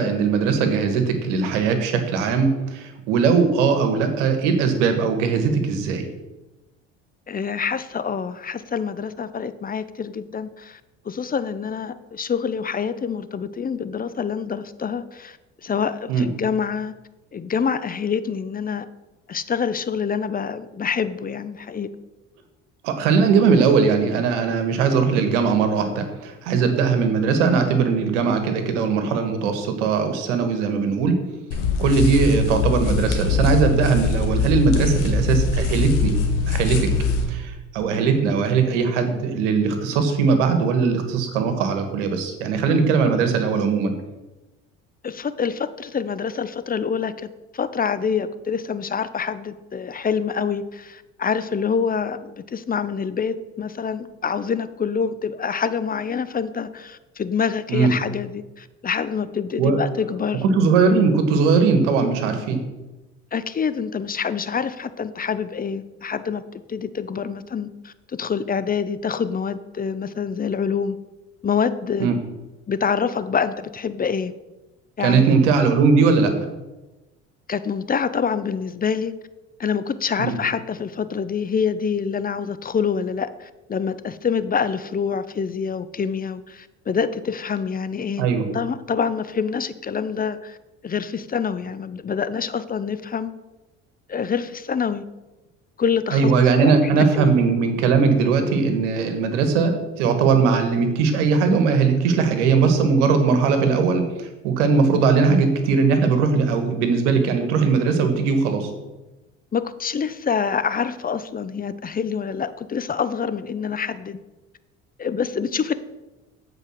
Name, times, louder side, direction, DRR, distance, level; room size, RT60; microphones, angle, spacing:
voice 1, 0.0-6.0 16.1-16.3 22.8-31.2 31.8-36.1 36.5-36.9 37.3-43.9 57.7-57.9 59.6-59.8 60.4-62.6 72.0-72.2 75.0-76.3 80.2-80.4 88.2-88.4 96.1-108.7, right 5 dB, 80° right, 7 dB, 1.4 m, -19 dB
voice 2, 7.3-15.4 15.6-16.9 17.3-18.9 19.3-21.9 45.0-47.3 47.5-60.5 63.3-71.0 71.4-72.2 72.7-74.3 75.0-75.3 77.5-79.1 79.6-88.2 88.5-90.6 90.8-93.3 94.1-95.0 95.8-96.3 96.6-97.4 109.5-114.2 115.0-115.7, left 6 dB, 25° left, 13 dB, 0.6 m, -26 dB
sound 1, 31.5-37.2, left 4 dB, 75° left, 1.5 m, -22 dB
8.2 x 5.0 x 6.3 m, 1.1 s
hypercardioid pair, 65°, 36 cm